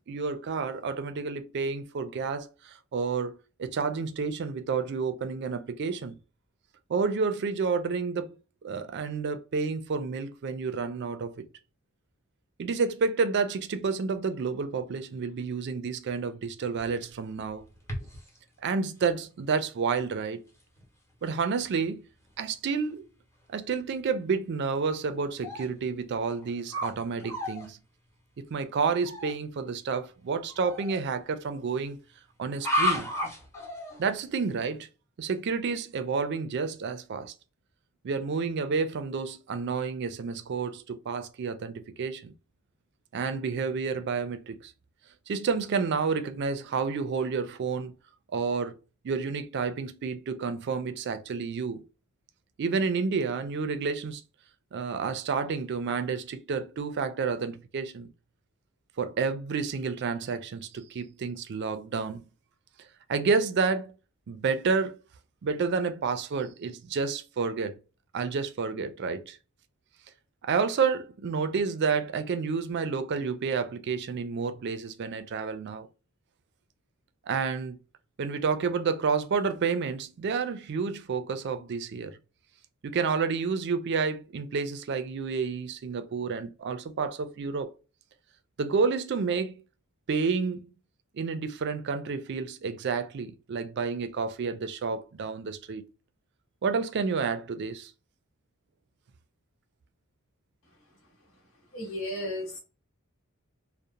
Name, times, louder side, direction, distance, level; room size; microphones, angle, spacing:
voice 1, 0.1-3.3 3.6-6.2 6.9-8.3 8.6-11.4 12.6-17.7 18.6-20.4 21.2-22.0 22.4-23.1 23.5-27.8 28.4-32.0 32.4-33.1 34.0-34.9 35.2-37.3 38.0-42.3 43.1-44.7 45.3-47.9 48.3-48.7 49.0-51.8 52.6-54.2 54.7-58.1 59.0-62.2 63.1-63.9 64.3-65.0 65.4-67.8 68.1-69.4 70.4-75.9 77.3-77.8 78.2-82.2 82.8-87.7 88.6-89.6 90.1-90.7 91.1-95.8 96.6-97.9, right 5 dB, 55° right, 0.4 m, -30 dB
sound 1, 16.8-18.4 19.0-19.1 19.9-20.0 20.6-20.9 21.2-21.3 21.6-21.8 22.3-22.4 25.4-25.7 26.3-26.9 27.2-27.7 29.0-29.4 30.5-31.0 32.5-34.1, left 1 dB, 15° left, 0.8 m, -33 dB
voice 2, 101.7-102.6, left 1 dB, 65° left, 1.1 m, -34 dB
2.8 x 2.0 x 2.4 m
head